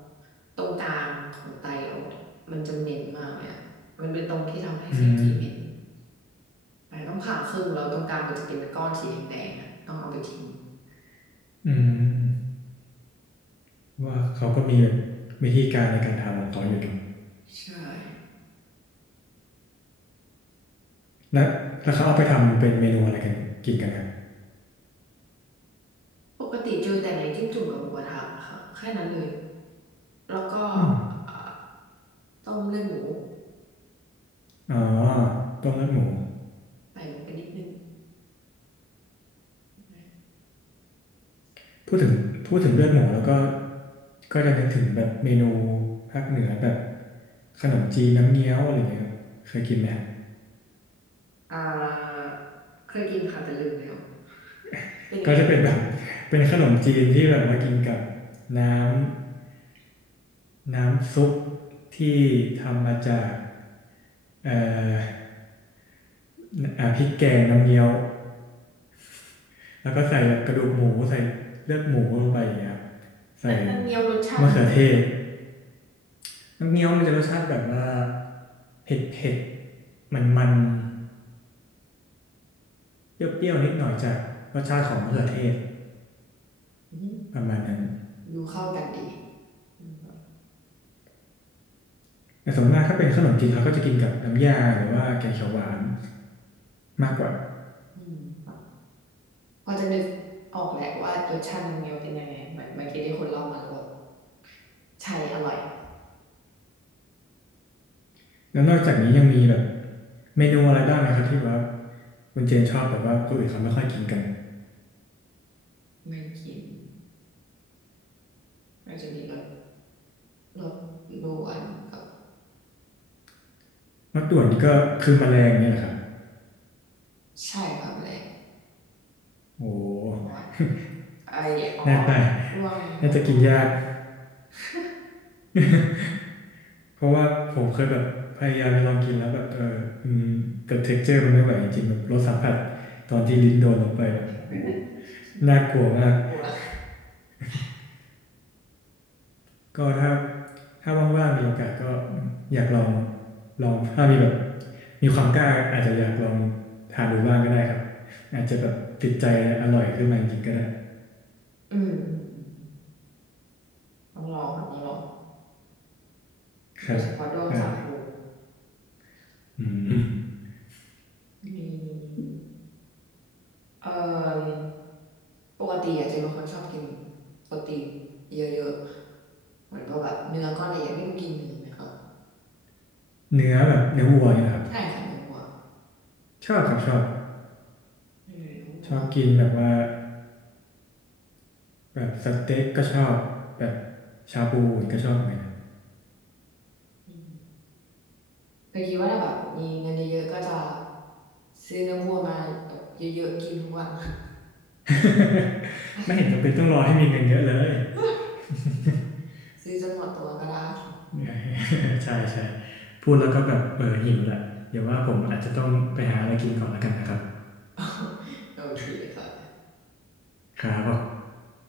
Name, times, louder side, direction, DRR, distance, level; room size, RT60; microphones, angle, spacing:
voice 1, 0.6-2.1 2.5-3.5 4.0-5.6 6.9-9.6 9.9-10.6 11.1-11.2 17.5-18.2 26.4-29.3 30.3-30.9 32.4-33.2 36.9-37.8 39.9-40.0 51.5-52.3 52.9-54.0 54.3-54.6 55.1-55.5 73.4-74.9 86.9-87.2 88.3-89.1 89.8-90.1 97.9-98.6 99.7-100.1 100.5-103.8 104.4-104.6 105.0-105.6 116.0-116.9 118.9-119.4 120.5-120.7 121.1-121.8 127.4-128.2 130.2-130.5 131.3-132.2 132.5-133.7 134.5-134.9 144.0-145.4 146.1-146.7 147.5-147.7 161.7-162.7 164.1-165.0 166.9-168.1 171.4-172.4 173.8-174.7 175.6-177.1 177.5-178.0 178.3-179.0 179.7-181.9 184.7-185.5 188.3-189.1 197.1-197.4 198.7-200.8 201.6-204.1 205.9-206.2 207.7-208.1 209.6-210.9 217.8-219.4, right 2 dB, 75° right, -4 dB, 1.1 m, -31 dB
voice 2, 4.9-5.4 11.6-12.4 14.0-15.0 15.4-16.9 21.3-21.6 21.8-24.0 30.7-31.0 34.7-35.3 35.6-36.2 41.9-43.5 44.3-46.8 47.5-49.1 49.5-50.0 54.6-58.0 58.5-59.1 60.7-61.4 61.9-63.4 64.4-65.1 66.5-68.0 69.0-69.2 69.6-71.3 71.7-72.8 73.4-73.8 74.4-75.1 76.6-78.1 78.9-79.4 80.1-80.9 83.2-84.2 84.5-85.6 87.3-88.0 92.5-96.0 97.0-97.4 108.5-109.6 110.4-111.7 112.4-114.3 124.1-125.9 129.6-130.9 131.8-132.6 133.0-133.8 135.5-136.1 137.0-138.1 138.4-144.7 145.2-146.7 147.4-147.6 149.7-150.3 150.8-153.1 153.6-154.4 154.8-156.6 156.9-157.8 158.1-160.7 166.8-167.0 167.5-167.7 169.6-170.2 172.2-172.3 183.3-184.6 186.4-187.1 188.8-190.0 191.9-193.2 193.6-193.8 194.3-195.5 204.9-207.8 208.5-209.0 209.4-209.5 211.1-214.4 214.7-217.2 218.8-218.9 220.6-221.0, left 2 dB, 45° left, 0 dB, 0.4 m, -21 dB
5.9 x 3.0 x 2.4 m, 1.4 s
head